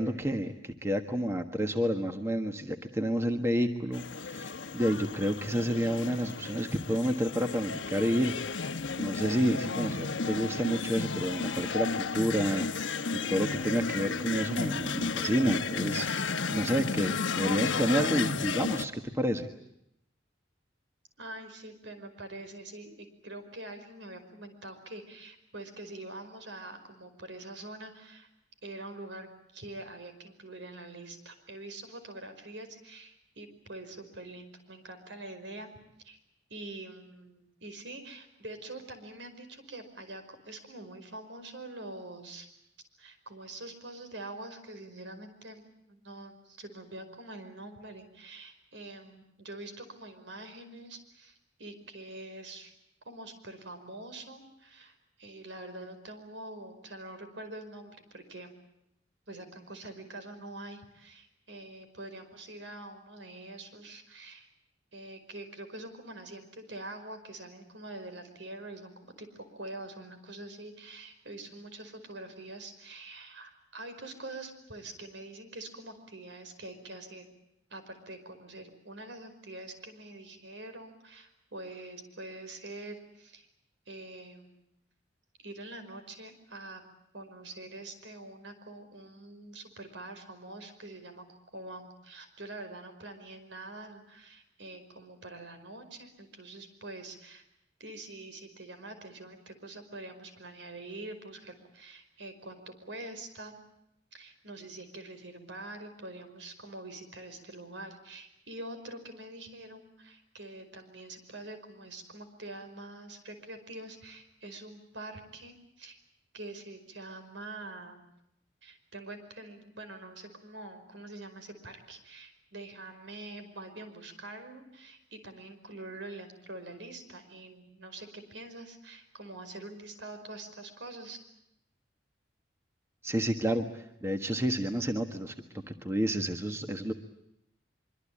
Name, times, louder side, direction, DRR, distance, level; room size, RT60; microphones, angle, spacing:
voice 1, 0.0-8.3 9.0-13.0 13.3-19.5 133.0-135.3 135.7-136.9, equal, 15° right, 6 dB, 1.5 m, -30 dB
sound 1, 3.9-18.8, left 4 dB, 90° left, 1.3 m, -33 dB
voice 2, 21.2-28.3 28.6-29.3 29.5-35.7 36.0-36.2 36.5-42.5 43.0-52.7 53.1-58.5 59.3-64.5 64.9-77.3 77.7-83.5 83.9-84.6 85.4-86.8 87.1-91.3 91.5-97.4 97.8-103.6 104.1-116.0 116.3-118.1 118.6-131.2, right 2 dB, 80° right, 8 dB, 5.2 m, -45 dB
25.0 x 24.5 x 8.6 m, 0.80 s
head